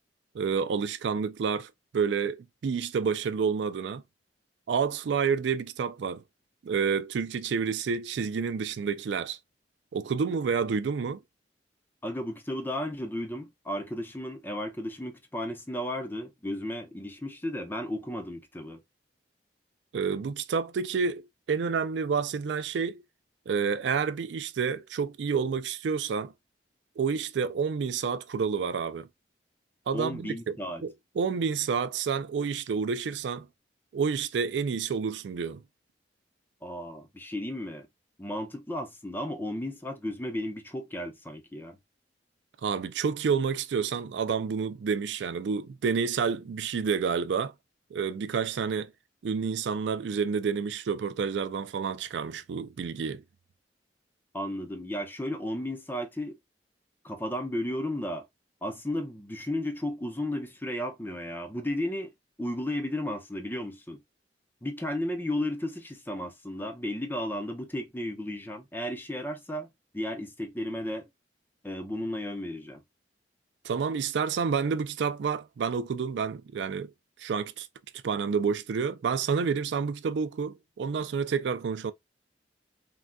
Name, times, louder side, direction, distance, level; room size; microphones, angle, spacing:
voice 1, 0.3-4.0 4.7-6.2 6.6-9.4 9.9-11.2 19.9-23.0 23.5-26.3 27.0-29.1 29.9-30.5 30.8-33.5 33.9-35.6 42.6-47.5 47.9-48.9 49.2-53.2 73.6-76.9 77.2-77.7 78.0-81.9, right 6 dB, 80° right, 0.4 m, -29 dB
voice 2, 12.0-18.8 29.9-30.8 36.6-37.9 38.2-41.8 54.3-56.4 57.0-58.3 58.6-62.1 62.4-64.0 64.6-69.7 69.9-71.1 71.6-72.8, left 1 dB, 10° left, 0.6 m, -34 dB
3.8 x 2.3 x 2.2 m
head